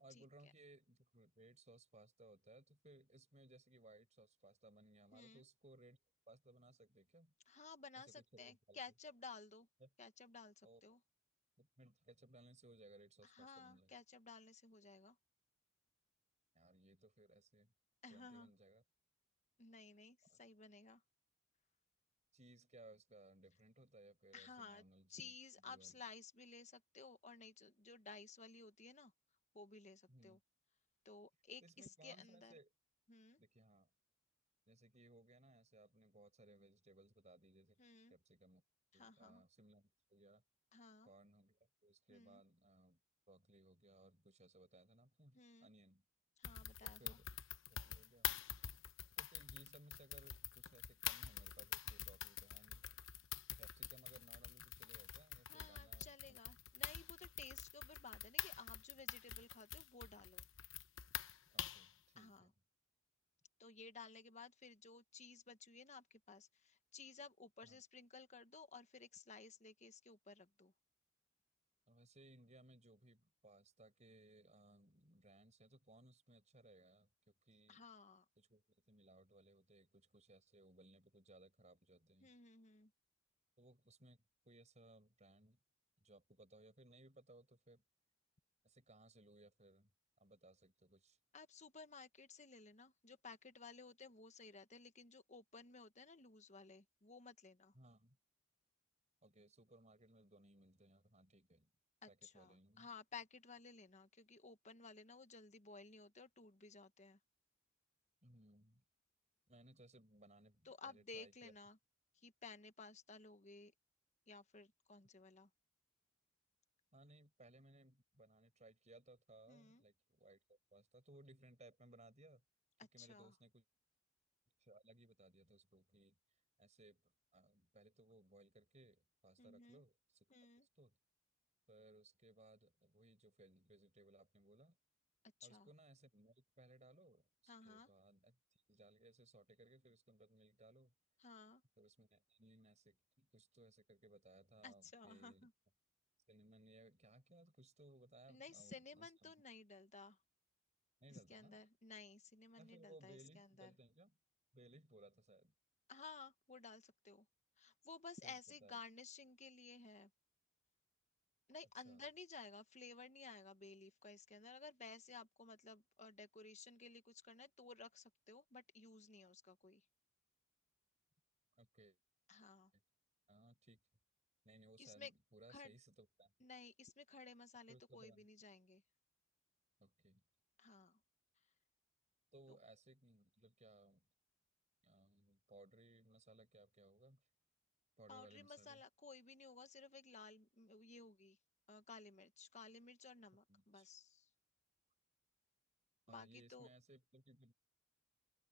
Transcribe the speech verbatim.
और बोल रहा ठीक हूँ है। कि देखो रेड सॉस पास्ता होता है, तो फिर इसमें जैसे कि वाइट सॉस पास्ता बन गया हमारा, तो हम्म। उसको रेड पास्ता बना सकते हैं क्या? हाँ बना ऐसे कुछ सकते हैं, रेड डाल के। केचप डाल दो। केचप डाल और सकते हो। उसमें केचप डालने से हो जाएगा, रेड सॉस पास्ता बन हाँ जाएगा। केचप डालने से हो जाएगा। यार ये तो फिर ऐसे तुरंत ही बन जाएगा। नहीं नहीं सही बनेगा। चीज़ क्या है उसका, डिफरेंट होता है या फिर ऐसे हाँ नॉर्मल चीज़ चीज आप वाली? स्लाइस भी ले सकते हो, और नहीं तो जो डाइस वाली होती है ना, वो भी ले सकते हम्म। हो। तो तो एक इसमें इसके कौन सा अंदर। ऐसे, हम्म। देखिए हाँ, जैसे कि हो गया ना, ऐसे आपने बहुत सारे वेजिटेबल्स बता दी, जैसे हम्म। कैप्सिकम, हाँ हाँ। शिमला मिर्च हो गया, हाँ। कॉर्न हो गया, फिर उसके हम्म। बाद ब्रोकली हो गया, और कुछ ऐसा बताया था ना आपने, हम्म। अनियन। हाँ तो बताया था। फिर ब्रोकली हो गया, तो फिर ये सब में से अगर कुछ ऐसे कम है मेरे पास, जैसे ब्रोकली तो है नहीं, कैप्सिकम अगर ना डालूँ तो चलेगा क्या, या फिर हाँ डालना है? चलेगा। नहीं वो तो टेस्ट के ऊपर बात है ना, कि आप जो वेजिटेबल खाते हो वो डालो। ओके ठीक है। हाँ। तो ये डालने के बाद फिर जो चीज बची हुई है ना आपके पास, चीज आप ऊपर से हाँ। स्प्रिंकल कर दो, और फिर एक स्लाइस लेके इसके ऊपर रख दो। वैसे इंडिया में जो भी पास्ता के ब्रांड्स हैं, तो कौन उसमें अच्छा रहेगा? क्योंकि हाँ। कुछ कुछ ऐसे मिलावट वाले होते हैं, कुछ कुछ ऐसे उबलने पे कुछ ज़्यादा ख़राब हो जाते हैं। हम्म हम्म हम्म। तो वो उसमें कोई ऐसा ब्रांड जो आपको पता हो, या फिर नहीं भी पता हो, तो फिर ऐसे कहाँ से लूँ, या फिर आप बता सकते हो कुछ? आप सुपर मार्केट से ले लेना, जो पैकेट वाले होते हैं वो सही रहते हैं, लेकिन जो ओपन में होते हैं ना लूज वाले, वो मत लेना। हाँ। ओके, सुपर मार्केट में दोनों ही मिलते हैं, हाँ ठीक है। पैकेट अच्छा। वाले ही ना? हाँ पैकेट वाले लेना, क्योंकि ओपन वाले ना वो जल्दी बॉयल नहीं होते और टूट भी जाते हैं। हम्म, मैंने तो ऐसे बनाने तो आप पहले ट्राई देख किया लेना था। कि पैने पास्ता लोगे या फिर कौन से वाला। हाँ नहीं, पहले मैंने बनाने ट्राई किया था था हम्म। लाइक वाइट सॉस पास्ता, तो वो डिफरेंट टाइप में बना दिया, क्योंकि मेरे अच्छा। दोस्त ने कुछ अलग ही बता दिया था उसको कि ऐसे आ, पहले तो वो बॉईल करके पास्ता रख हम्म लो, सूखा हम्म। तो फिर उसके बाद वही जो वेजिटेबल आपने बोला, और अच्छा। उसको ना ऐसे मिल्क पहले डालो, हाँ उसके हाँ। बाद चीज़ डाल के ऐसे सॉटे करके, फिर उसके बाद मिल्क डालो, हाँ। फिर उसमें अनियन ऐसे कुछ तो ऐसे करके बताया था अच्छा। कि सिनेमन या क्या क्या कुछ तो बताया, नहीं आ, सिनेमन उसका तो नहीं डलता नहीं इसके डलता ना? अंदर, नहीं सिनेमन या नहीं फिर वो डलता इसके बेलिफ अंदर। डलते हैं क्या? बेलिफ बोला था शायद। हाँ वो डाल सकते हो, वो बस फिर ऐसे बताया। गार्निशिंग के लिए है। नहीं अच्छा। अंदर नहीं जाएगा, फ्लेवर नहीं आएगा बे लीफ का इसके अंदर। अगर वैसे आपको मतलब डेकोरेशन के लिए कुछ करना है तो रख सकते हो, बट यूज नहीं है उसका कोई। ओके। हाँ। हाँ ठीक है। नहीं नहीं, वो इसमें शायद पूरा खड़ सही से तो बताया। नहीं इसमें खड़े मसाले फिर तो उसको कोई भी बनाना। नहीं जाएंगे। ओके। हाँ। तो तो ऐसे कि मतलब क्या, पाउडरी मसाला क्या क्या होगा, पाउडर वाले पाउडरी मसाले? मसाला कोई भी नहीं होगा, सिर्फ एक लाल म- ये होगी, अ, काली मिर्च, काली मिर्च और नमक बस। और बाकी ये तो। इसमें ऐसे मतलब कि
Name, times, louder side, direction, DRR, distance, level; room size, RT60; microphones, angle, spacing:
voice 1, 0.0-6.0 6.3-7.3 8.1-8.8 9.8-9.9 10.6-10.8 11.6-13.9 16.5-17.7 18.1-18.8 20.3-20.4 22.3-25.3 25.6-26.0 30.1-30.4 31.6-32.7 33.4-33.9 34.7-37.8 38.1-38.6 38.9-40.4 41.0-43.0 43.3-46.0 46.8-47.3 47.7-48.5 49.2-52.9 53.6-56.4 61.5-62.5 67.6-67.8 71.9-77.9 78.4-82.3 83.6-84.2 84.4-85.6 86.0-87.8 88.6-89.9 90.2-91.2 97.7-98.2 99.2-101.7 102.1-102.9 108.2-108.8 109.5-111.5 116.9-122.4 122.9-123.6 124.6-126.2 126.6-130.3 130.8-131.0 131.7-134.8 135.4-138.4 138.7-140.9 141.8-145.5 146.3-149.3 151.0-151.6 152.6-154.2 154.5-155.5 158.2-158.8 161.8-162.0 171.6-172.0 172.7-172.8 173.3-173.8 174.4-176.3 177.7-178.3 179.8-180.2 182.3-184.1 184.8-187.2 188.0-188.8 193.5-193.9 196.1-197.5, right 2 dB, 35° right, 7.7 m, -65 dB
voice 2, 5.1-5.4 7.5-9.7 10.0-11.0 13.2-15.2 18.0-18.5 19.6-21.0 24.3-24.8 25.1-29.1 29.5-30.4 31.0-32.6 33.1-33.4 37.8-38.1 38.9-39.4 40.7-41.1 42.1-42.4 45.3-45.7 46.4-47.2 55.5-60.4 62.2-62.5 63.6-70.7 77.7-78.2 82.2-82.9 91.3-97.7 102.0-107.2 110.6-111.8 112.2-113.7 114.3-115.5 119.5-119.8 123.0-123.3 129.4-129.8 130.3-130.7 135.4-135.7 137.5-137.9 141.2-141.6 144.6-145.5 148.3-150.2 151.1-153.7 155.9-157.2 157.6-160.1 161.5-169.8 172.3-172.7 174.8-175.1 175.5-175.7 176.4-178.8 180.6-181.0 182.5-182.6 188.1-191.4 191.7-194.3 196.1-196.7, left 4 dB, 35° left, 1.3 m, -57 dB
sound 1, 46.4-61.9, left 10 dB, 70° left, 1.0 m, -47 dB
open air
head